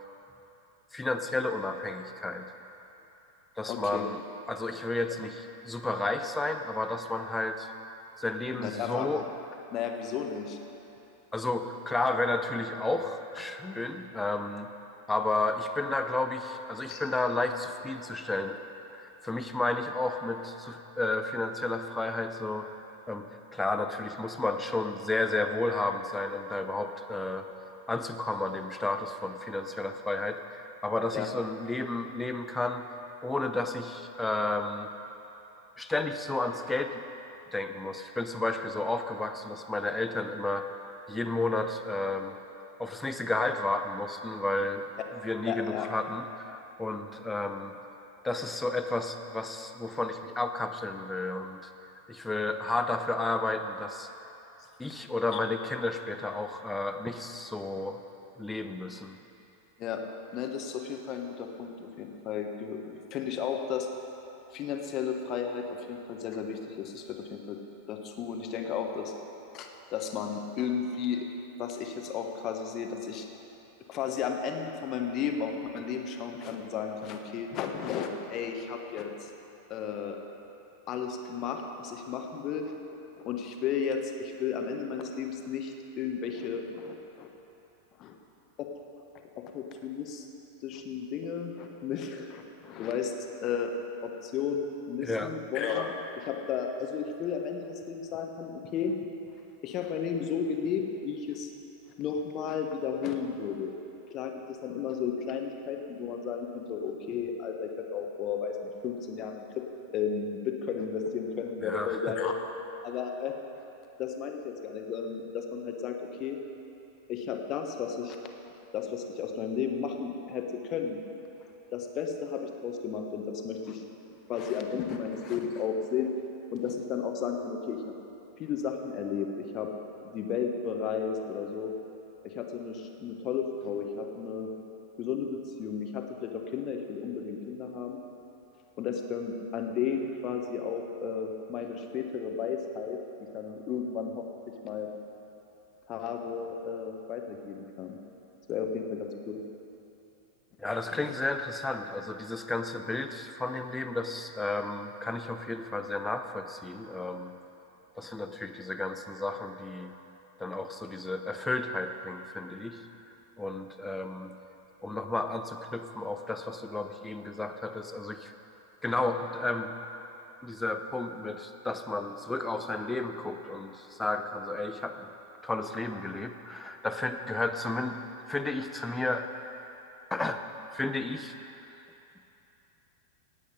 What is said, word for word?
Finanzielle Unabhängigkeit. Dass okay. man, also ich will jetzt nicht super reich sein, aber dass man halt sein Leben das so... Aber, naja, wieso nicht? Also klar, wäre natürlich auch schön, ähm, aber ich bin da, glaube ich, also ich bin da leicht zufriedenzustellen. Für mich meine ich auch mit äh, finanzieller Freiheit so, ähm, klar, natürlich muss man schon sehr, sehr wohlhabend sein, um da überhaupt äh, anzukommen an dem Status von finanzieller Freiheit. Aber dass ja. ich so ein Leben leben kann, ohne dass ich ähm, ständig so ans Geld denken muss. Ich bin zum Beispiel so aufgewachsen, dass meine Eltern immer jeden Monat ähm, auf das nächste Gehalt warten mussten, weil wir nie ja, genug ja. hatten. Und ähm, das ist so etwas, was, wovon ich mich abkapseln will. Und ich will hart dafür arbeiten, dass ich oder meine Kinder später auch äh, nicht so leben müssen. Ja, ne, das ist auf jeden Fall ein guter Punkt. Auf jeden Fall finde ich auch, dass finanzielle Freiheit auf jeden Fall sehr, sehr wichtig ist. Das gehört auf jeden Fall dazu. Und ich denke auch, dass, dass man irgendwie, was ich jetzt auch quasi sehe, dass ich quasi am Ende von meinem Leben auch mein Leben schauen kann und sagen kann, okay, ey, ich habe jetzt äh, alles gemacht, was ich machen will. Und ich will jetzt, ich will am Ende meines Lebens nicht irgendwelche op- opportunistischen Dinge mit, du weißt, äh, Optionen missen. Ja. Ich habe da, also ich will am Ende des Lebens sagen können, okay, ich habe mein Leben so gelebt, wie ich es nochmal wiederholen würde. Klar gibt es dann immer so Kleinigkeiten, wo man sagen könnte, okay, Alter, ich hätte auch vor, weiß nicht, fünfzehn Jahren in Bitcoin investieren können. Ja. Aber äh, das meine ich jetzt gar nicht, sondern dass man halt sagt, okay, ich habe das, was ich, das, was ich aus meinem Leben machen hätte können, das Beste habe ich draus gemacht und das möchte ich quasi am Ende meines Lebens auch sehen und dass ich dann auch sagen kann, okay, ich habe viele Sachen erlebt, ich habe die Welt bereist oder so, ich hatte eine, eine tolle Frau, ich hatte eine gesunde Beziehung, ich hatte vielleicht auch Kinder, ich will unbedingt Kinder haben. Und dass ich dann an denen quasi auch äh, meine spätere Weisheit, die ich dann irgendwann hoffentlich mal habe, äh, weitergeben kann. Das wäre auf jeden Fall ganz cool. Ja, das klingt sehr interessant. Also dieses ganze Bild von dem Leben, das ähm, kann ich auf jeden Fall sehr nachvollziehen. Ähm, das sind natürlich diese ganzen Sachen, die dann auch so diese Erfülltheit bringen, finde ich. Und ähm, um nochmal anzuknüpfen auf das, was du, glaube ich, eben gesagt hattest, also ich Genau, ähm, dieser Punkt mit, dass man zurück auf sein Leben guckt und sagen kann, so, ey, ich habe ein tolles Leben gelebt, da find, gehört zumindest, finde ich zu mir, finde ich,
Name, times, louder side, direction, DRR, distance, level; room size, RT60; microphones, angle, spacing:
voice 1, 0.9-2.5 3.6-4.2 4.5-7.7 8.2-9.3 11.3-14.7 15.1-18.6 18.9-22.7 23.1-23.3 23.5-27.5 27.9-32.8 33.2-34.9 35.8-37.0 37.5-40.7 41.1-42.3 42.8-44.9 45.2-47.8 48.2-51.7 52.1-54.1 54.8-58.0 58.4-59.2 95.0-95.3 111.6-112.1 150.6-157.4 158.0-159.9 160.4-162.8 163.4-164.3 164.8-168.3 168.8-169.7 170.4-175.1 175.4-178.0 178.3-179.3 180.1-180.4 180.7-181.3, left 2 dB, 10° left, 6 dB, 0.7 m, -32 dB
voice 2, 3.7-4.1 8.5-9.1 9.7-10.6 16.9-17.0 31.1-31.3 45.4-45.9 59.8-60.0 60.3-63.9 64.5-67.6 67.9-69.1 69.5-71.3 71.6-73.3 73.9-79.3 79.7-80.2 80.9-83.0 83.2-87.3 88.0-88.1 88.6-88.7 89.4-90.3 90.6-93.1 93.4-93.7 94.0-98.9 99.6-101.5 102.0-103.7 104.1-108.6 108.8-109.6 109.9-112.3 112.8-113.3 114.0-116.4 117.1-118.2 118.7-121.0 121.7-123.8 124.3-126.1 126.5-127.8 128.4-129.7 130.1-131.8 132.2-134.5 135.0-138.0 138.8-143.0 143.3-144.3 144.6-144.9 145.9-148.0 148.5-149.4 150.8-151.1, left 7 dB, 35° left, 3 dB, 1.3 m, -33 dB
17.5 x 8.5 x 5.2 m, 3.0 s
figure-of-eight pair, 90°, 0 cm